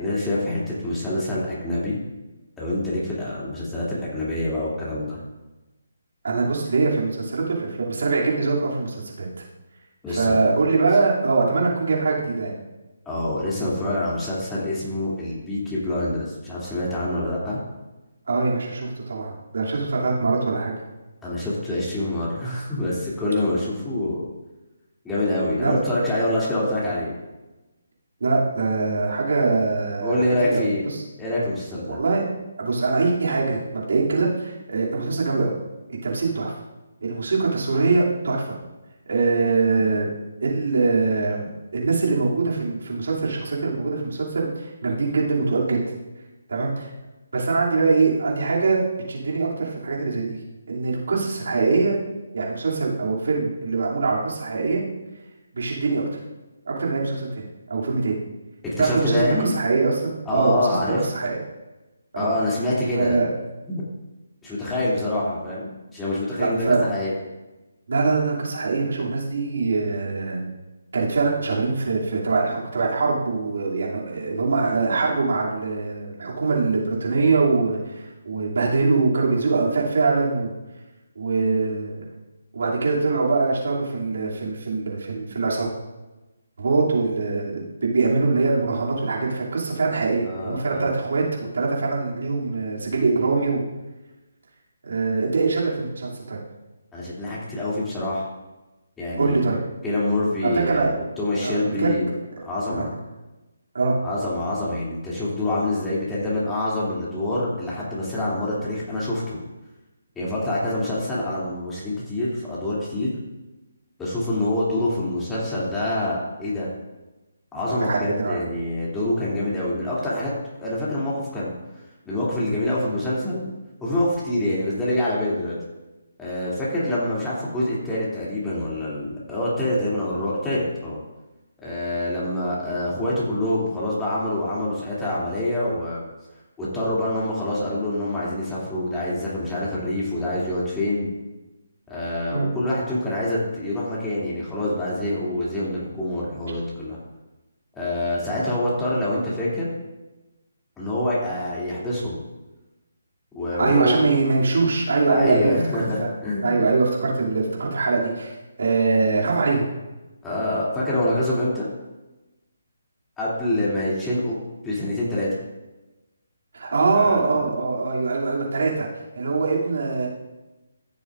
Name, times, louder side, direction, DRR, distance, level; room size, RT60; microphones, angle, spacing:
voice 1, 0.0-2.0 2.6-5.2 10.0-10.4 13.1-17.6 21.2-24.2 25.0-27.1 30.0-30.8 31.2-32.0 58.6-59.5 60.3-61.0 62.2-63.2 63.7-63.8 64.4-67.2 90.2-90.9 96.9-98.2 99.0-102.1 102.4-102.9 104.0-109.4 110.2-113.1 114.0-116.7 117.5-120.3 120.6-121.5 122.0-123.5 123.8-125.6 126.2-131.0 131.6-136.0 136.6-141.1 141.9-147.0 147.8-149.7 150.8-152.2 153.3-154.0 155.1-156.6 160.2-161.7 163.2-164.4 164.6-165.3 166.9-167.4, left 1 dB, 10° left, -8 dB, 2.7 m, -26 dB
voice 2, 6.2-9.3 10.1-12.5 18.3-20.7 25.6-25.7 28.2-30.2 30.4-31.0 31.9-32.2 32.6-35.5 36.0-36.5 37.0-38.5 39.1-40.1 40.4-45.8 46.5-46.9 47.3-50.4 50.7-52.0 52.3-54.8 55.5-56.0 56.7-57.4 57.7-58.2 58.8-61.4 62.1-62.3 63.0-63.3 66.4-66.8 67.9-70.5 70.9-80.5 81.2-82.0 82.5-85.7 86.6-91.2 91.5-93.6 94.8-96.4 99.2-99.6 100.4-100.9 101.4-101.9 102.7-102.9 103.7-104.0 117.7-118.4 142.3-142.5 153.6-155.6 156.0-156.1 156.4-158.3 158.6-159.7 166.5-168.9 169.1-170.1, right 4 dB, 65° right, -4 dB, 2.7 m, -23 dB
14.5 x 7.0 x 2.5 m, 1.1 s
figure-of-eight pair, 150°, 0 cm